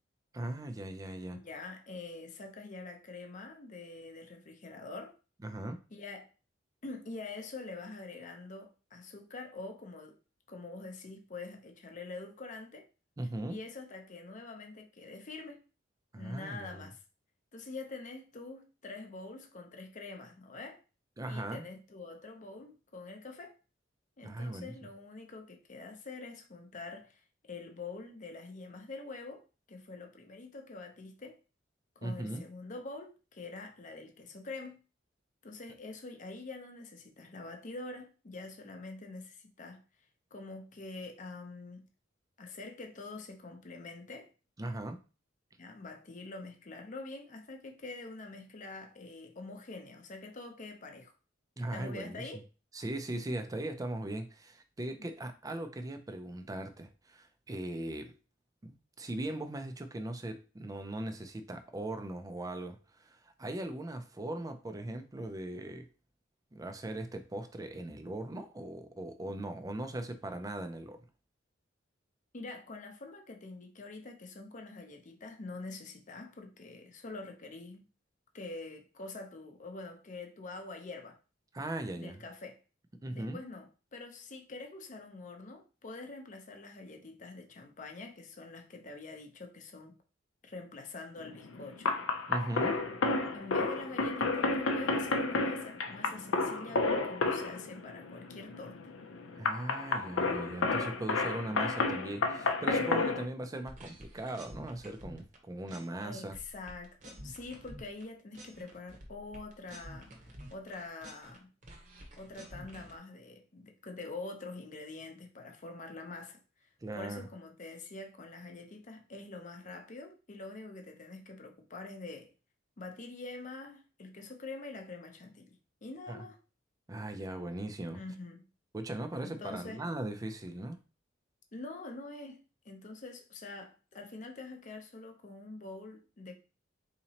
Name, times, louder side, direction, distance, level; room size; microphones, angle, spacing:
voice 1, 0.3-1.4 5.4-5.8 13.2-13.6 16.1-16.9 21.2-21.7 24.2-24.7 32.0-32.4 44.6-45.0 51.6-52.3 52.7-58.1 58.6-65.9 66.5-71.0 81.5-82.2 83.0-83.4 92.3-92.8 99.4-106.4 116.8-117.3 126.1-126.3 126.9-128.0 128.7-130.8, right 1 dB, 20° right, 0.4 m, -39 dB
voice 2, 1.3-5.1 5.9-6.3 6.8-10.2 10.5-12.9 13.5-15.6 16.2-17.0 17.5-20.8 21.3-23.5 24.2-27.2 27.5-29.4 29.7-31.4 32.0-34.8 35.4-39.8 40.3-41.9 42.4-44.3 45.6-51.1 51.7-52.4 55.0-55.1 72.3-77.9 78.3-81.2 82.0-82.6 83.1-90.0 90.4-92.0 93.3-98.8 106.0-110.1 110.5-111.5 112.2-116.4 116.9-122.3 122.8-126.4 127.9-128.4 129.2-129.8 131.5-132.4 132.6-136.3, left 3 dB, 40° left, 0.6 m, -45 dB
sound 1, 91.2-103.2, left 3 dB, 90° left, 0.5 m, -31 dB
sound 2, 103.7-105.4 105.7-106.0 106.3-108.0 108.3-111.4 111.6-113.0, equal, 40° right, 0.9 m, -50 dB
4.0 x 2.9 x 2.8 m
head